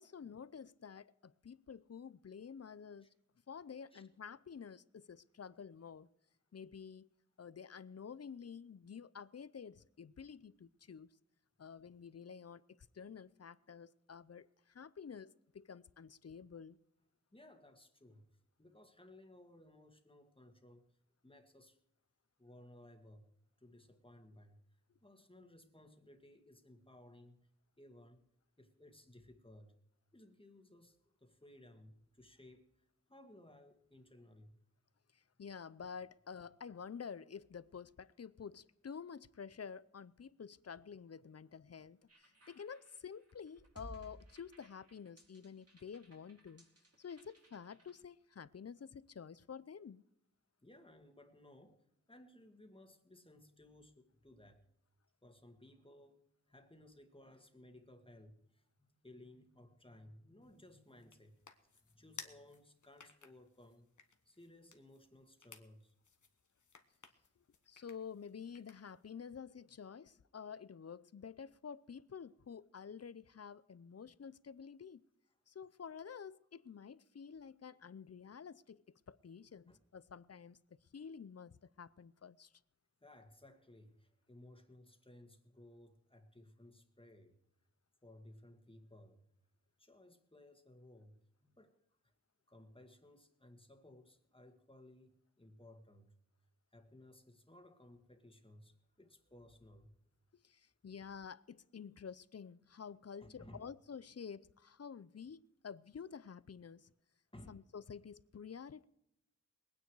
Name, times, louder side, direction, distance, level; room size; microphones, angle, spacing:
voice 1, 0.0-3.1 3.5-6.1 6.5-7.1 7.4-11.1 11.6-16.8 35.1-46.7 47.0-50.0 67.7-75.0 75.5-80.6 80.9-82.5 100.3-106.9 107.5-108.9, left 6 dB, 55° left, 0.6 m, -50 dB
voice 2, 17.3-21.0 21.2-21.8 22.4-23.3 23.6-24.6 25.0-27.5 27.8-28.3 28.6-29.8 30.1-34.5 50.6-54.6 55.2-61.4 61.8-63.9 64.2-65.9 79.7-79.8 83.0-87.4 88.0-89.2 89.8-91.8 92.5-96.1 96.7-99.9 103.2-103.6 107.3-107.6, left 1 dB, 20° left, 1.8 m, -60 dB
sound 1, 42.1-47.9, right 1 dB, 55° right, 2.8 m, -59 dB
sound 2, 60.4-69.1, left 5 dB, 90° left, 1.2 m, -59 dB
21.0 x 9.6 x 4.7 m
wide cardioid pair, 65°, 29 cm